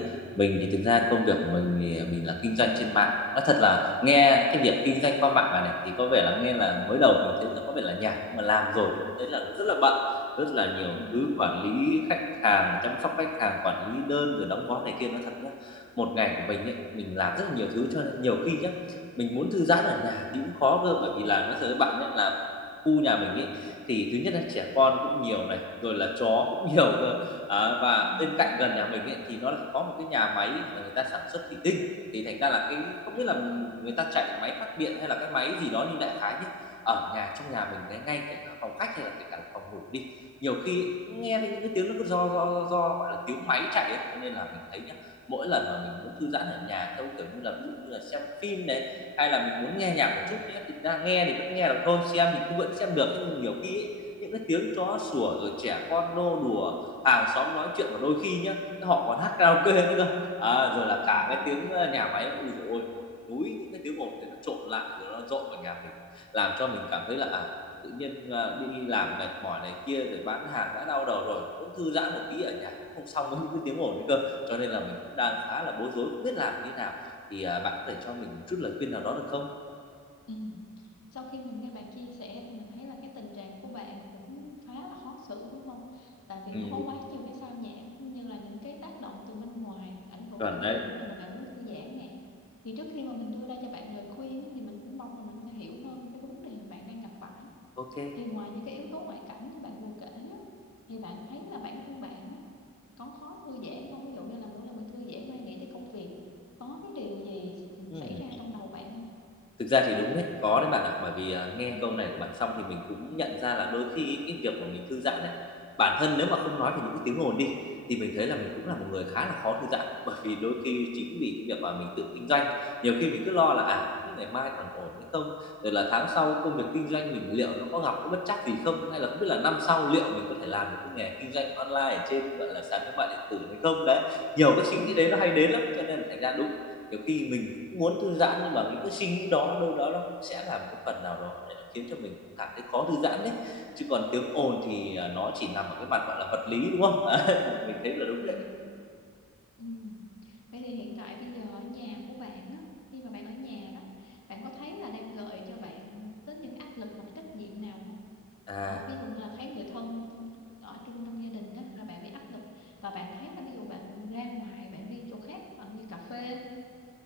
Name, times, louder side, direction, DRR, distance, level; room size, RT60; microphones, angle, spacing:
voice 1, 0.0-10.0 10.4-22.4 22.9-31.8 32.1-40.0 40.4-45.0 45.3-48.8 49.2-53.9 54.2-56.8 57.0-64.1 64.4-67.5 67.8-79.5 86.5-86.8 90.4-90.8 97.8-98.1 107.9-108.2 109.6-115.3 115.8-117.5 117.9-136.5 136.9-148.4 158.5-158.8, left 3 dB, 25° left, 4 dB, 0.3 m, -28 dB
voice 2, 10.9-11.6 28.0-29.1 33.1-33.6 60.8-61.8 80.3-80.6 81.1-92.1 92.6-97.5 98.1-100.4 100.9-102.4 103.0-106.1 106.6-109.1 111.7-112.0 134.8-135.0 148.2-148.4 149.6-150.0 150.2-152.6 152.9-157.9 158.7-160.4 160.6-166.4, left 2 dB, 85° left, 1 dB, 1.0 m, -41 dB
9.5 x 4.2 x 5.8 m, 2.3 s
head